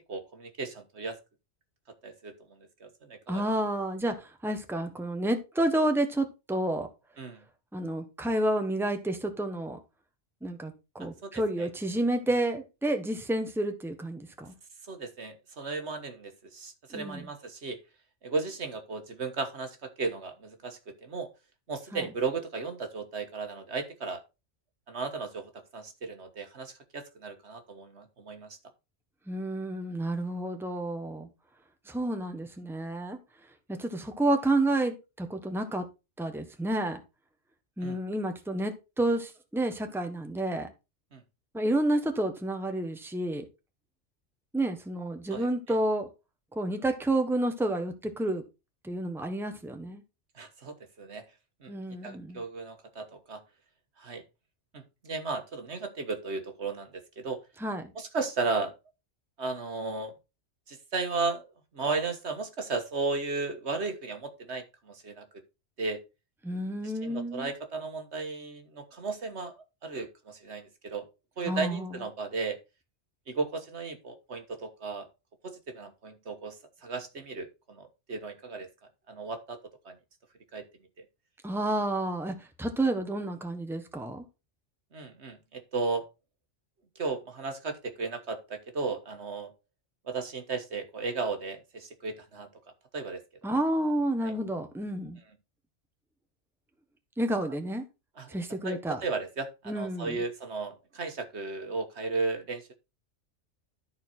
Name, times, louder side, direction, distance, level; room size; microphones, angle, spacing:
voice 1, 0.1-1.2 2.0-2.3 2.8-3.4 7.2-7.4 11.0-11.7 14.9-17.8 18.2-21.3 21.7-24.2 24.9-28.6 37.8-38.0 41.1-41.2 45.3-45.5 50.4-51.2 51.6-51.7 52.0-53.4 54.0-54.2 54.7-57.4 58.0-58.8 59.4-60.1 60.7-61.5 61.7-65.2 65.8-66.0 66.8-69.5 69.8-71.0 71.4-72.6 73.3-75.1 75.4-76.6 76.8-78.7 79.1-79.6 79.9-80.0 80.5-80.6 84.9-86.0 87.0-89.5 90.1-92.5 92.9-93.2 94.2-94.3 98.2-98.3 98.6-102.7, right 4 dB, 70° right, 1.7 m, -35 dB
voice 2, 3.3-6.9 7.7-9.8 10.4-14.5 16.9-17.3 21.9-22.1 29.3-31.3 31.9-33.2 33.7-35.9 36.2-37.0 37.8-40.7 41.5-43.4 44.5-46.1 46.5-48.4 48.8-50.0 51.7-52.4 57.6-57.9 66.4-67.5 71.4-72.0 81.4-84.2 93.4-95.2 97.2-97.8 98.3-99.0 99.7-100.2, right 1 dB, ahead, 1.2 m, -30 dB
13.0 x 4.4 x 4.3 m
omnidirectional pair, 1.2 m